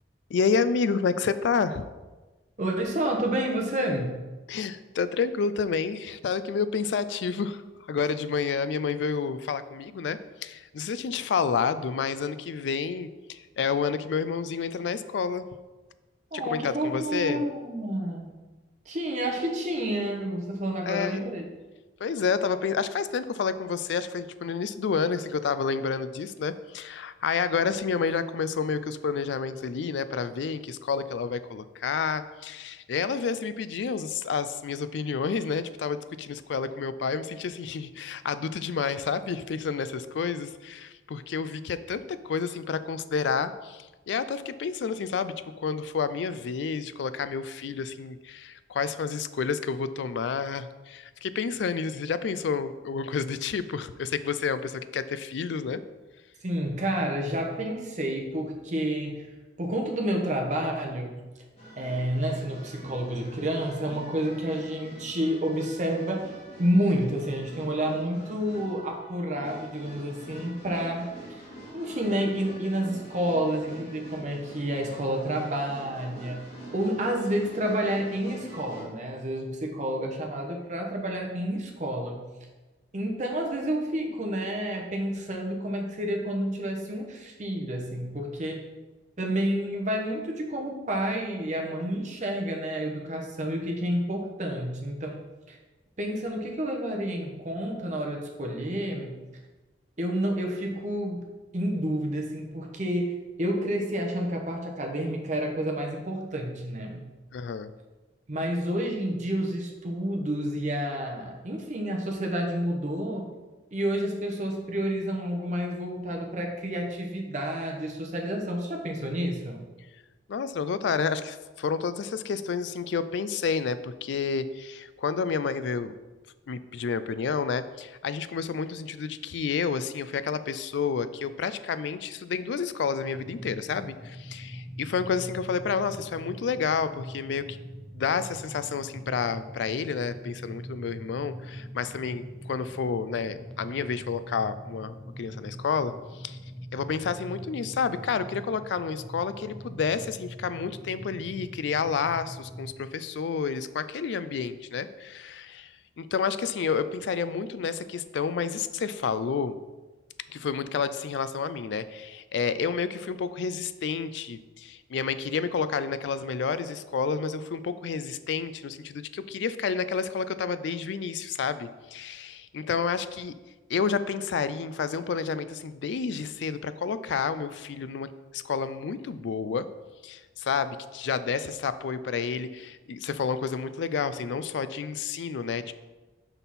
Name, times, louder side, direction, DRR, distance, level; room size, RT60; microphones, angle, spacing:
voice 1, 0.3-1.9 4.5-15.5 16.3-17.4 20.9-21.2 22.0-55.8 107.3-107.7 120.3-125.9 126.5-137.6 137.9-146.4 146.7-159.6 160.3-173.3 173.7-179.6 180.0-185.7, left 6 dB, 80° left, 14 dB, 0.4 m, -30 dB
voice 2, 2.6-4.2 16.3-18.3 18.9-21.4 56.4-59.3 59.6-61.2 61.8-66.3 66.6-71.1 71.7-76.4 76.7-82.2 82.9-88.6 89.2-95.2 95.5-95.6 96.0-99.2 100.0-101.2 101.5-103.1 103.4-107.0 108.3-113.3 113.7-119.6, right 1 dB, 45° right, 1 dB, 1.0 m, -29 dB
sound 1, 61.6-78.8, right 1 dB, 35° left, 2.1 m, -45 dB
sound 2, 133.1-152.7, equal, 5° left, 0.6 m, -43 dB
5.9 x 5.3 x 4.1 m, 1.2 s
head